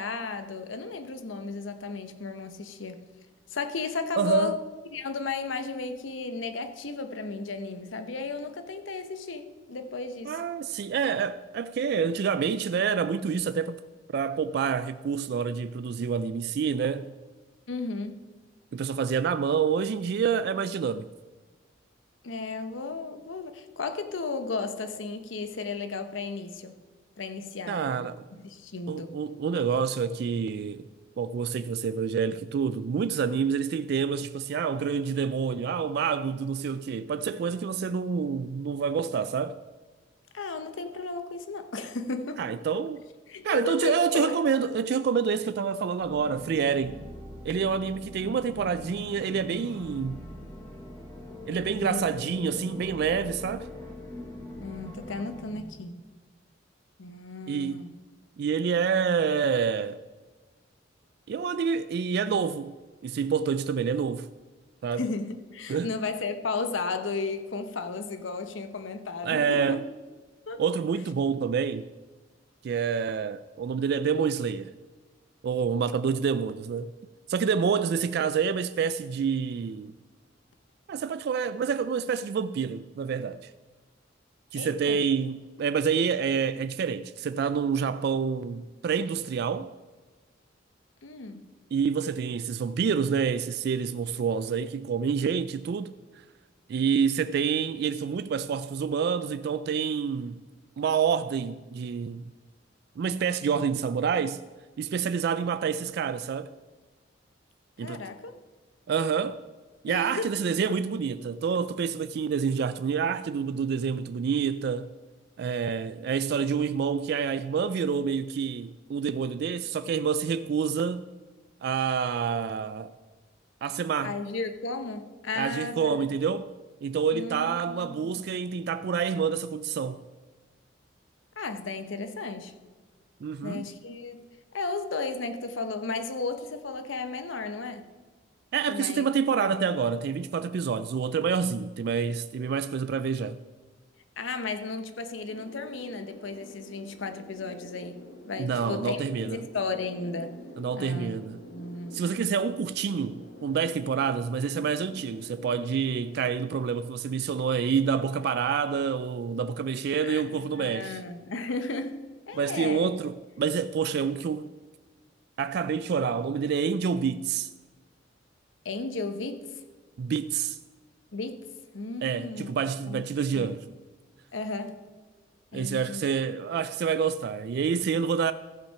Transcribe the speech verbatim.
Eu não lembro os nomes exatamente que meu irmão assistia. Só que isso acabou Aham. criando uma imagem meio que negativa pra mim de anime, sabe? E aí eu nunca tentei assistir depois disso. Ah, sim. É, é, é porque antigamente, né, era muito isso, até pra, pra poupar recurso na hora de produzir o anime em si, né? Uhum. Que o pessoal fazia na mão. Hoje em dia é mais dinâmico. É, eu vou, vou ver. Qual que tu gosta, assim, que seria legal pra início? Pra iniciar Cara, o, assistindo? o, o negócio é que, bom, com você que você é evangélico e tudo, muitos animes eles têm temas tipo assim, ah, o grande demônio, ah, o mago do não sei o quê. Pode ser coisa que você não, não vai gostar, sabe? Ah, eu não tenho problema com isso, não. Ah, então. Cara, então eu te, eu te recomendo, eu te recomendo esse que eu tava falando agora, Free Eren. Ele é um anime que tem uma temporadinha, ele é bem. Ele é bem engraçadinho, assim, bem leve, sabe? Hum, tô até anotando aqui. Hum, E, e ele é. E é um anime. E é novo. Isso é importante também, ele é novo, sabe? não vai ser pausado e com falas igual eu tinha comentado. É, outro muito bom também, que é. O nome dele é Demon Slayer. Ou Matador de Demônios, né? Só que demônios, nesse caso aí, é uma espécie de. Ah, você pode falar, mas é uma espécie de vampiro, na verdade. Que você Eita. tem. É, mas aí é, é diferente. Que você tá num Japão pré-industrial Hum, e você tem esses vampiros, né? Esses seres monstruosos aí que comem gente e tudo. E você tem. E eles são muito mais fortes que os humanos, então tem uma ordem de. Uma espécie de ordem de samurais especializada em matar esses caras, sabe? E pra- caraca. Aham. E a arte desse desenho é muito bonita. Tô, tô pensando aqui em desenho de arte bonita. A arte do, do desenho é muito bonita. É, é a história de um irmão que a irmã virou meio que um demônio desse, só que a irmã se recusa a, a ser má, Agir como? a agir Ah, como, tá. entendeu? Então ele tá numa Hum. busca em tentar curar a irmã dessa condição. Ah, isso daí é interessante. Isso daí acho Uhum. que. É os dois, né, que tu falou. Mas o outro você falou que é menor, não é? É, é É porque só tem uma mais. temporada até agora, tem vinte e quatro episódios. O outro é maiorzinho, tem mais, tem bem mais coisa pra ver já. Ah, mas não, tipo assim, ele não termina depois desses vinte e quatro episódios aí. Vai, tipo, Não, não tem mais termina. história ainda. Não Ah, termina. Se você quiser um curtinho, com dez temporadas, mas esse é mais antigo, você pode cair no problema que você mencionou aí, da boca parada, ou da boca mexendo e o corpo não mexe. ah. Mas tem um É. outro, mas é, poxa, é um que eu acabei de chorar. O nome dele é Angel Beats. Angel Beats? Beats. Beats? É, tipo Hum. bati- batidas de anjo. Aham. Esse eu acho que Angel. você, acho que você vai gostar. E esse eu não vou dar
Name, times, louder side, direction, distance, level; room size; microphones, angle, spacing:
voice 1, 0.0-3.0 3.5-4.6 4.9-10.4 17.7-18.2 22.2-26.7 27.2-29.1 40.3-42.4 43.3-44.4 48.6-48.7 51.8-52.0 54.6-56.0 57.0-57.9 65.0-69.8 70.5-70.6 84.5-85.0 91.0-91.4 107.8-108.3 109.9-110.3 124.0-126.0 127.1-128.2 131.4-132.5 133.4-134.3 134.5-137.9 138.7-139.1 139.4-139.5 144.2-150.3 150.8-151.1 151.5-152.1 160.0-162.9 168.6-169.5 171.1-171.4 171.7-172.5 172.9-173.0 173.3-173.5 174.3-174.8 175.5-176.1, left 3 dB, 90° left, 0.8 m, -34 dB
voice 2, 4.2-4.6 10.3-13.8 14.1-17.1 18.7-21.1 27.7-28.2 28.9-30.8 31.2-39.6 42.4-43.0 43.4-47.0 47.4-50.2 51.5-53.7 57.5-57.8 58.4-60.0 61.3-62.7 63.0-64.3 64.8-65.0 65.7-65.9 69.2-69.8 70.6-71.9 72.6-74.7 75.4-76.9 77.3-79.9 80.9-83.5 84.5-89.7 91.7-95.9 96.7-100.4 100.8-102.2 103.0-104.4 104.8-106.5 107.8-108.0 108.9-109.4 109.8-114.9 115.4-121.0 121.6-122.9 123.6-124.2 125.4-126.5 126.8-130.0 133.2-133.7 138.5-143.4 148.4-149.4 150.6-151.4 151.9-161.0 162.3-164.5 165.4-167.5 170.0-170.6 172.0-173.6 175.5-178.3, right 6 dB, 55° right, 0.3 m, -27 dB
sound 1, 46.0-55.6, left 1 dB, 15° left, 1.8 m, -42 dB
sound 2, 145.3-156.3, left 1 dB, 65° left, 1.2 m, -47 dB
14.5 x 5.8 x 5.6 m
head